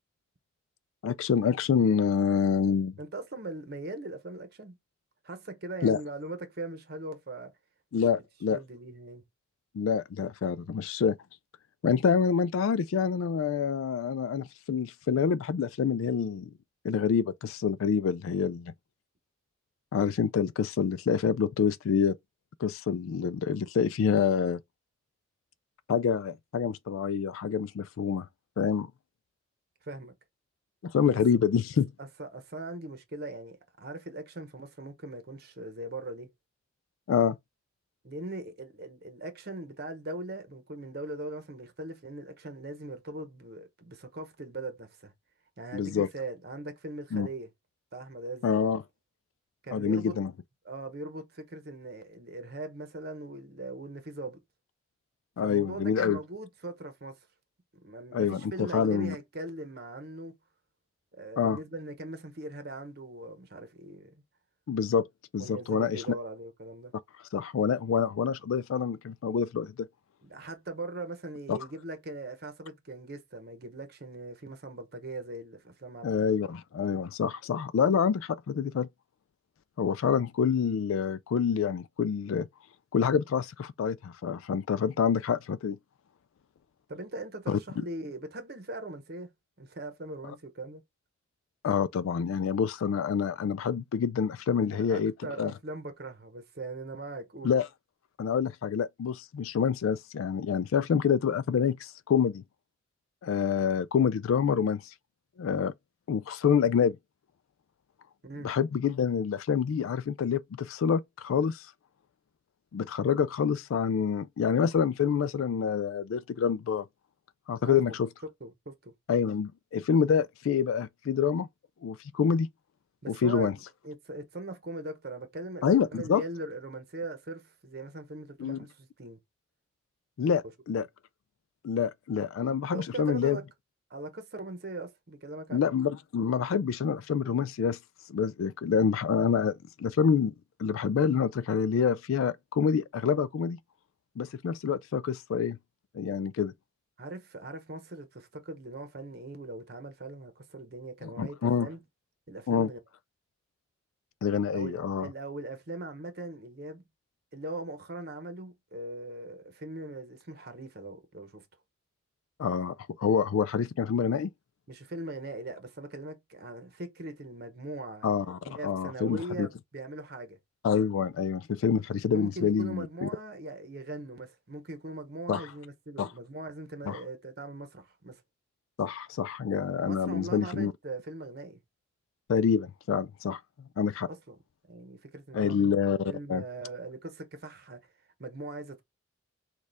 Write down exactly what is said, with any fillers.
اكشن اكشن آه... انت اصلا مل- ميال للافلام الاكشن؟ حاسك كده يعني لا معلوماتك فيها مش حلوه فمش لا لا بتشد ليها يعني. لا لا فعلا مش. ما انت ما انت عارف يعني انا انا انا في ال- في الغالب بحب الافلام اللي هي ال- الغريبه، القصص الغريبه اللي هي ال- عارف انت القصه اللي تلاقي فيها بلوت تويست ديت، القصه اللي اللي تلاقي فيها حاجه حاجه مش طبيعيه، حاجه مش مفهومه، فاهم؟ فاهمك. الافلام بس الغريبه دي. أص... أص... أصل أنا عندي مشكلة، يعني عارف الأكشن في مصر ممكن ما يكونش زي بره ليه؟ اه لأن ال... ال... الأكشن بتاع الدولة بنكون من دولة لدولة مثلا بيختلف، لأن الأكشن لازم يرتبط ب... بثقافة البلد نفسها. يعني هديك بالظبط. مثال، عندك فيلم مم. الخلية بتاع أحمد عز، اه اه كان جميل جدا بيربط على فكره. اه بيربط فكرة إن الإرهاب مثلا وال... وإن في ضابط. ايوه فالموضوع ده جميل كان قوي. موجود فترة في مصر. ما ما ايوه فيش انت فيلم أجنبي فعلا. هيتكلم عنه. آه، اه بالنسبة إن كان مثلا في إرهابي عنده مش عارف إيه، بالظبط بالظبط والناس اللي وناقشنا. بيدور عليه والكلام ده. صح صح ونا- wana- وناقش قضيه فعلا كانت موجوده في الوقت ده. حتى بره مثلا يجيب صح. لك في عصابة جانجستا، ما يجيبلكش ان في مثلا بلطجية زي اللي في افلام عبده موتة. ايوه ايوه صح صح، لا لا عندك حق في الحته دي فعلا. هو فعلا كل كل يعني كل كل حاجه بتراعي الثقافه بتاعتها، ف- فانت فانت عندك حق في الحته دي. طب انت انت طيب. ترشح لي، بتحب الفئة الرومانسية الفئة افلام الرومانسي والكلام ده؟ اه طبعا يعني بص انا انا انا بحب جدا الافلام اللي هي ايه اكتر بتبقى. افلام بكرهها، بس يعني انا معاك قول. لا انا اقول لك حاجه، لا بص مش رومانسي بس، يعني يعني في افلام كده تبقى فيها ميكس كوميدي، آه كوميدي دراما رومانسي، آه وخصوصا الاجنبي. امم بحب جدا الافلام دي، عارف انت اللي هي بتفصلك خالص، بتخرجك خالص عن يعني مثلا فيلم مثلا ديرتي جراند با، اعتقد انك عارفه، شفته. شفته شفته. ايوه الفيلم ده فيه ايه بقى، فيه دراما وفيه كوميدي بس وفيه هو رومانسي. يتص- يتصنف كوميدي اكتر. انا بتكلم ايوه الافلام اللي هي بالظبط. الرومانسية صرف، زي مثلا فيلم ثلاثمية وخمسة وستين. لا لو شفته. لا لا لا انا ما هو بحبش ممكن الافلام يتعرض اللي هي. على على قصة رومانسية اصلا بيكلمك لا عنها. ما ما بحبش انا الافلام الرومانسي بس بس لان بح... انا الافلام اللي بحبها اللي انا قلت لك عليها اللي هي فيها كوميدي، اغلبها كوميدي، بس في نفس الوقت فيها قصه ايه يعني كده. عارف عارف مصر تفتقد لنوع فن ايه، ولو اتعمل فعلا هيكسر الدنيا كنوعية مم. افلام؟ الافلام مم. الغنائية. او الغنائيه ال- اه. ال- او الافلام عامة اللي هي، اللي هو مؤخرا عملوا آه، فيلم اسمه الحريفة، لو لو شفته. اه هو هو الحريف كان فيلم غنائي. مش فيلم غنائي لا، بس انا بكلمك عن فكرة المجموعة اه اللي هي في اه فيلم الحريف. ثانوية بيعملوا حاجة. ايوه ايوه في فيلم الحريف ده ممكن بالنسبه يكونوا لي. مجموعة ي- يغنوا مثلا، ممكن يكونوا مجموعة صح عايزين يمثلوا، صح مجموعة عايزين صح تم- تعمل مسرح مثلا. صح صح جا- انا مصر عمرها بالنسبه لي ما فيلم. عملت فيلم غنائي تقريبا فعلا صح عندك حق. اصلا. يعني فكره ان تعمل ال... فيلم فيلم آه، لقصه كفاح مجموعه عايزه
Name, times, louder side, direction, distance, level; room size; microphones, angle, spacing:
voice 1, 1.0-2.9 5.8-6.0 7.9-8.6 9.7-11.2 11.8-16.5 16.8-18.7 19.9-22.2 22.6-24.6 25.9-28.3 28.6-28.9 30.8-31.9 37.1-37.4 45.7-46.1 47.1-47.3 48.4-48.8 49.7-50.3 55.4-56.2 58.1-59.2 61.4-61.6 64.7-65.1 65.3-66.0 67.3-69.9 71.5-71.6 76.0-78.9 79.8-82.5 82.9-85.8 87.5-87.6 91.6-95.1 95.4-95.5 97.4-97.7 98.2-102.4 103.2-104.9 105.4-105.7 106.1-107.0 108.4-111.7 112.7-116.9 117.5-118.1 119.1-121.5 121.8-122.5 123.1-123.5 125.6-126.2 128.4-128.6 130.2-130.9 131.6-133.4 135.5-137.8 138.0-140.3 140.6-143.6 144.2-145.6 145.9-146.5 151.0-151.7 152.5-152.7 154.2-155.1 162.4-164.3 168.0-169.5 170.6-173.1 175.3-175.5 176.0-176.1 176.9-177.0 178.8-180.7 182.3-183.4 183.8-184.1 185.3-186.4, left 7 dB, 90° left, 0.3 m, -27 dB
voice 2, 3.0-4.8 5.2-7.5 7.9-8.1 8.5-9.2 29.8-30.1 31.1-31.2 32.0-36.3 38.0-45.1 45.6-47.5 47.9-48.8 49.6-50.2 50.6-54.4 55.4-57.2 57.8-60.4 61.1-64.2 65.4-66.9 70.2-76.5 76.8-77.0 86.9-89.3 89.6-90.8 94.6-97.6 108.2-108.5 117.6-118.9 123.0-129.2 130.3-130.9 132.7-133.5 133.9-135.8 147.0-151.8 152.3-152.8 154.5-156.8 157.3-161.4 164.7-170.4 172.1-178.2 179.8-181.6 184.1-184.4 184.7-185.8 186.1-187.9 188.2-188.8, right 2 dB, 50° right, 0.9 m, -40 dB
6.3 x 2.4 x 3.4 m
head